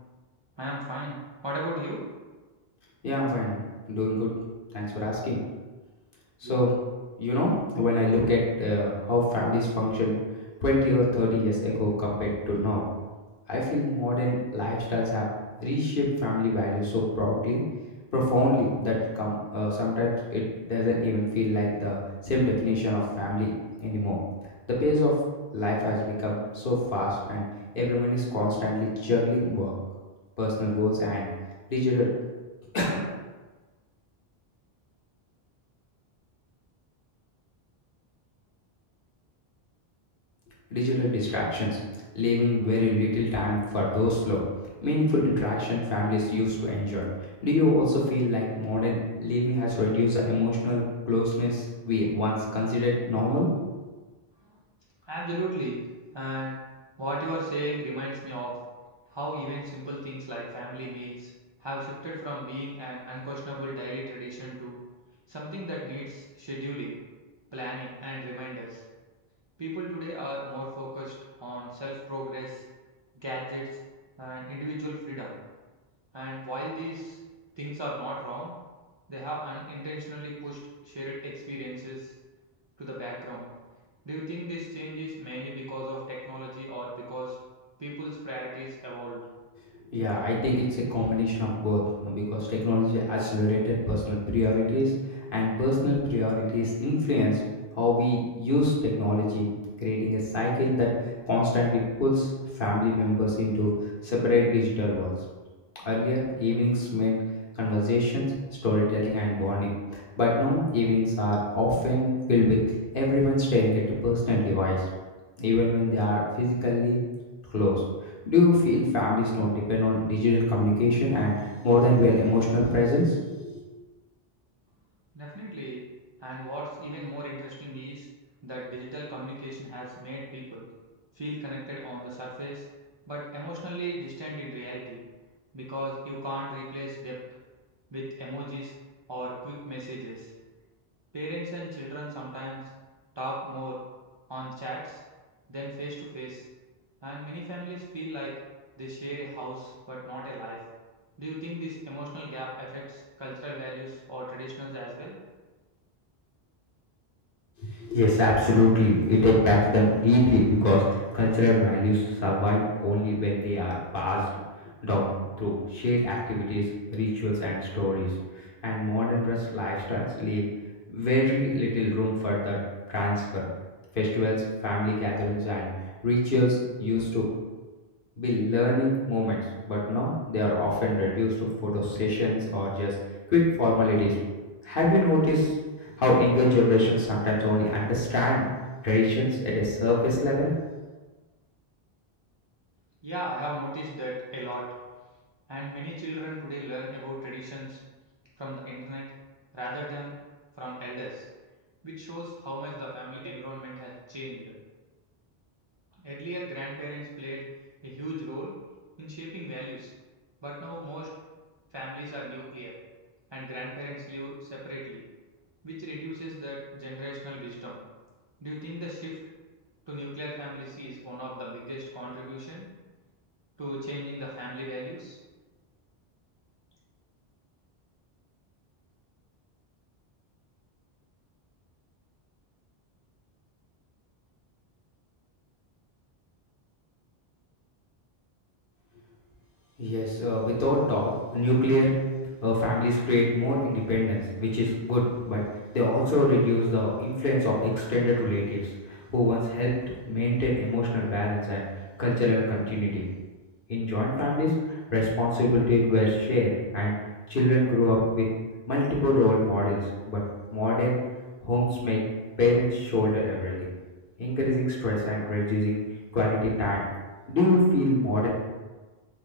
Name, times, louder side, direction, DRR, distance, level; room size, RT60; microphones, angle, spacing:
voice 1, 0.6-2.0 6.4-6.6 54.4-54.6 55.1-55.8 56.1-56.6 57.0-58.6 59.1-61.3 61.6-64.8 65.3-67.0 67.5-68.8 69.6-72.7 73.2-73.8 74.2-75.3 76.1-77.2 77.6-78.5 79.1-82.1 82.8-83.5 84.0-87.4 87.8-89.2 125.1-125.8 126.2-128.1 128.4-130.7 131.1-132.6 133.1-135.0 135.5-137.2 137.9-138.7 139.1-140.3 141.1-142.6 143.2-143.8 144.3-145.0 145.5-146.5 147.0-148.3 148.8-150.6 151.2-155.2 193.0-194.7 195.5-197.8 198.4-199.1 199.5-200.1 200.6-201.3 201.8-204.6 206.0-207.5 207.8-208.5 209.0-209.9 210.4-211.1 211.7-212.7 213.3-215.0 215.6-217.8 218.4-219.2 219.9-222.7 223.6-225.2, right 1 dB, 40° right, -5 dB, 0.4 m, -36 dB
voice 2, 3.0-3.6 3.9-4.3 4.7-5.4 6.5-6.7 7.2-10.2 10.6-12.8 13.5-15.3 15.6-17.6 18.1-22.0 22.2-23.5 23.8-24.2 24.7-25.1 25.5-27.4 27.7-29.7 30.4-31.3 31.7-32.1 32.7-33.0 40.7-41.8 42.1-44.4 44.8-47.0 47.4-53.7 89.9-97.4 97.7-99.5 99.8-105.1 105.8-107.2 107.6-108.2 108.6-114.9 115.4-117.0 117.5-123.5 157.6-164.2 164.8-170.5 170.9-172.6 172.9-173.4 173.9-174.4 174.6-175.7 176.0-177.3 178.2-179.4 179.7-183.0 183.3-184.2 184.6-185.6 185.8-188.4 188.8-190.5 239.8-241.9 242.4-245.4 245.7-249.7 250.1-251.6 252.0-253.0 253.7-256.9 257.3-258.3 258.7-259.8 260.1-260.2 260.5-261.0 261.4-262.0 262.4-263.7 264.2-265.8 266.1-266.8 267.3-268.3, left 1 dB, 60° left, -4 dB, 1.1 m, -25 dB
3.6 x 2.5 x 3.9 m, 1.3 s
omnidirectional pair, 1.1 m